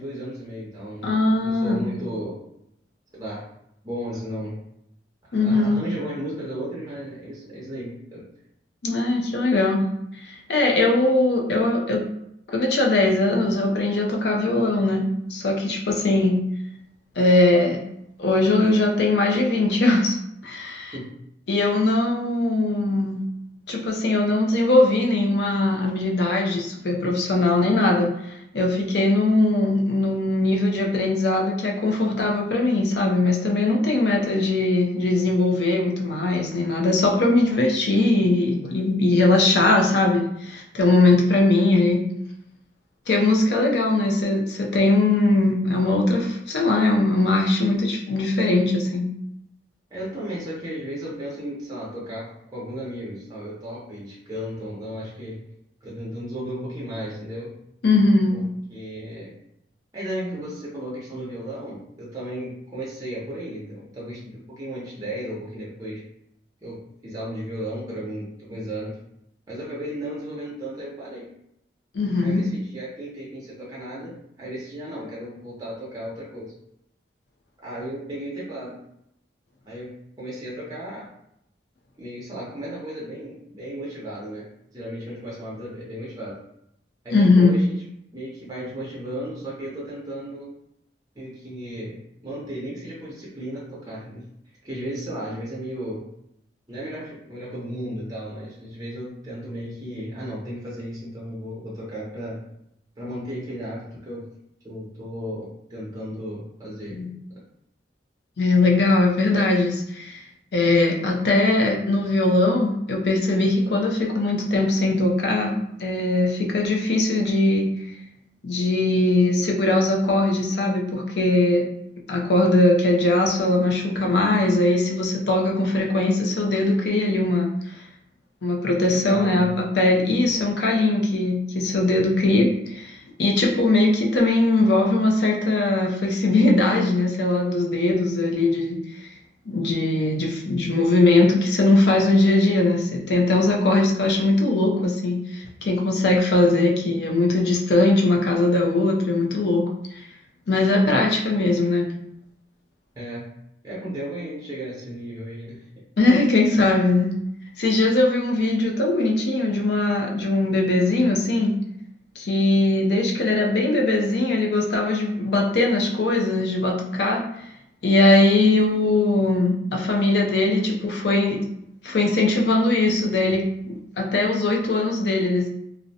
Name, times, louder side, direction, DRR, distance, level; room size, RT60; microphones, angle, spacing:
voice 1, 0.0-2.4 3.1-3.4 3.8-4.6 5.2-8.2 20.9-21.0 43.5-43.8 49.9-55.4 55.8-57.5 58.3-58.4 58.7-59.3 59.9-66.0 66.6-69.0 69.5-71.3 72.2-76.5 77.6-78.8 79.6-79.9 80.2-81.1 82.0-84.5 84.7-86.4 87.0-87.6 88.1-90.5 91.1-94.2 94.6-96.0 96.7-102.4 103.0-104.2 104.6-107.0 128.9-129.6 130.2-130.4 152.9-153.3 153.6-155.8, equal, 20° right, -7 dB, 0.6 m, -34 dB
voice 2, 1.0-1.9 5.3-5.8 8.8-9.9 10.3-12.0 12.5-16.4 17.2-17.8 18.2-20.2 20.4-20.9 21.5-23.2 23.7-28.1 28.5-42.0 43.1-49.1 57.8-58.5 71.9-72.4 87.1-87.5 106.9-107.1 108.4-110.2 110.5-117.7 118.4-121.7 122.1-127.5 128.4-138.8 139.5-149.7 150.5-151.9 156.0-157.1 157.6-161.5 162.2-167.2 167.8-171.4 171.8-175.5, left 2 dB, 70° left, 0 dB, 0.5 m, -20 dB
2.5 x 2.0 x 2.6 m, 0.77 s
head